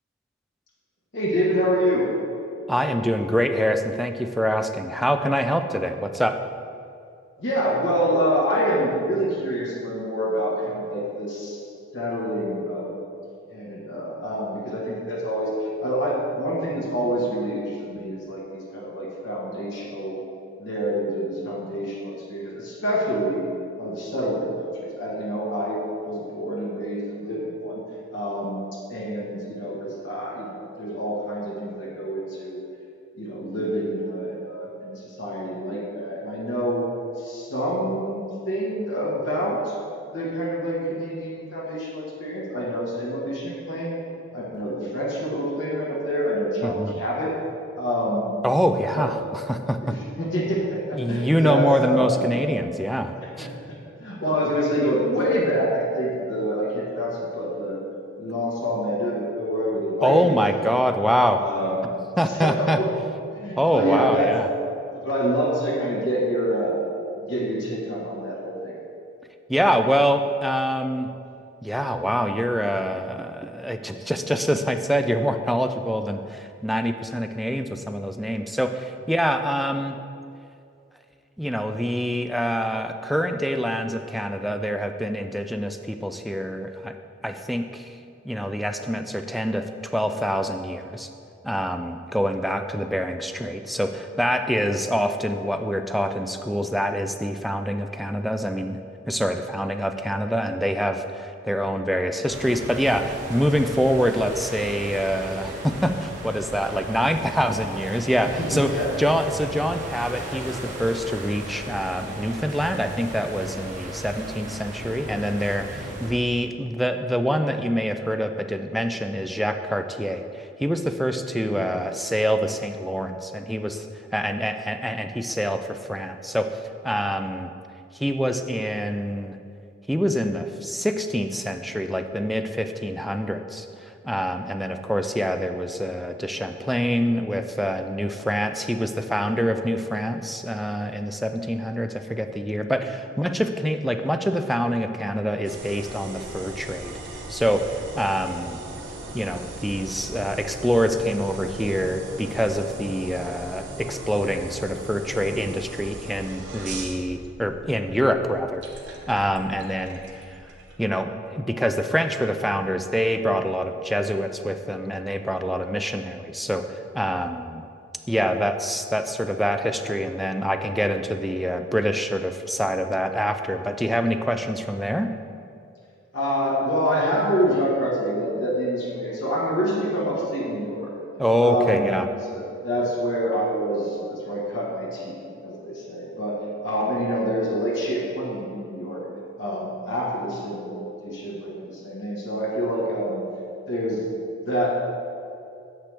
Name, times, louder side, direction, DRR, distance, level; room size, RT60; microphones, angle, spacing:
voice 1, 1.1-2.1 7.4-11.6 11.9-12.9 13.5-15.5 15.8-20.2 20.6-23.4 23.8-25.8 26.0-27.8 28.1-32.6 33.2-36.9 37.2-39.8 40.1-44.0 44.3-47.3 47.7-48.3 48.9-49.1 49.8-52.4 53.1-57.8 58.2-60.7 61.3-61.8 62.4-62.9 63.3-64.4 65.0-66.8 67.2-68.7 108.4-108.9 121.4-121.7 176.1-180.9 181.4-186.4 186.6-189.0 189.4-193.2 193.7-194.0 194.4-194.8, equal, 65° left, -5 dB, 1.4 m, -26 dB
voice 2, 2.7-6.4 46.6-47.0 48.4-50.0 50.9-53.5 60.0-61.4 62.2-62.8 63.6-64.5 69.5-71.1 71.6-80.0 81.4-86.9 87.2-88.0 88.2-89.7 89.9-91.1 91.4-98.8 99.1-108.7 109.0-123.9 124.1-127.5 128.0-129.4 129.9-146.9 147.3-148.6 149.1-158.6 159.1-160.0 160.3-160.4 160.8-166.6 166.9-167.6 168.1-175.1 181.2-182.1, equal, ahead, 6 dB, 0.3 m, -25 dB
sound 1, 102.3-116.1, right 1 dB, 40° right, 1.3 m, -36 dB
sound 2, 145.4-160.8, right 2 dB, 65° right, 1.0 m, -38 dB
8.8 x 7.7 x 3.3 m, 2.5 s
head